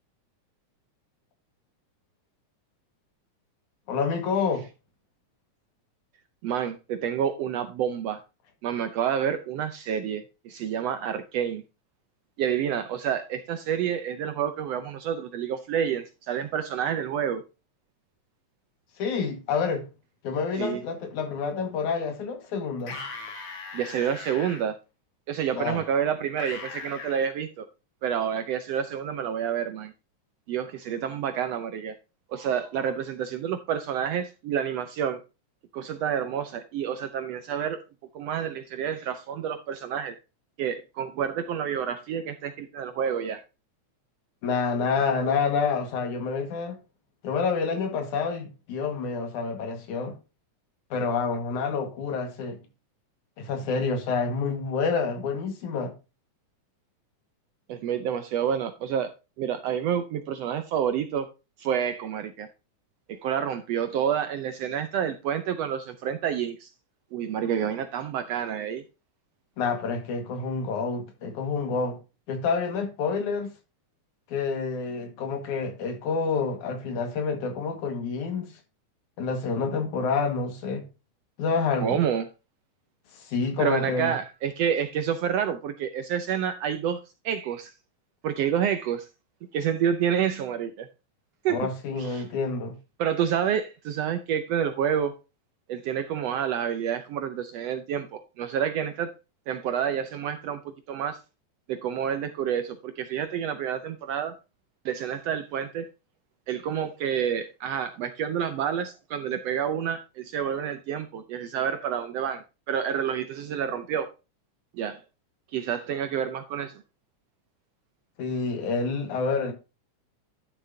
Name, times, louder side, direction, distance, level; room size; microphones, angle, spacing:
voice 1, 3.9-4.7 19.0-19.9 20.2-23.0 25.5-25.8 44.4-46.8 47.2-50.2 50.9-52.6 53.4-55.9 69.6-72.0 72.3-73.5 74.3-78.6 79.2-80.9 81.4-82.0 83.1-84.1 91.5-92.8 118.2-119.5, left 5 dB, 75° left, 3.1 m, -28 dB
voice 2, 6.4-8.2 8.6-11.6 12.4-17.4 20.5-20.8 23.7-24.8 25.3-27.6 28.0-29.9 30.5-31.9 32.3-35.2 35.7-37.8 38.1-40.2 40.6-43.4 57.7-59.1 59.4-61.3 61.6-62.5 63.1-66.7 67.1-68.8 81.8-82.3 83.6-87.0 87.2-87.7 88.2-89.1 89.5-90.9 91.4-91.7 92.0-92.3 93.0-95.1 95.7-99.1 99.5-100.6 100.9-101.2 101.7-104.3 104.8-105.9 106.5-114.1 114.7-115.0 115.5-116.8, right 8 dB, 75° right, 1.5 m, -28 dB
sound 1, 22.8-24.6 26.4-27.2, left 4 dB, 45° left, 2.1 m, -39 dB
11.0 x 7.1 x 2.7 m
omnidirectional pair, 3.5 m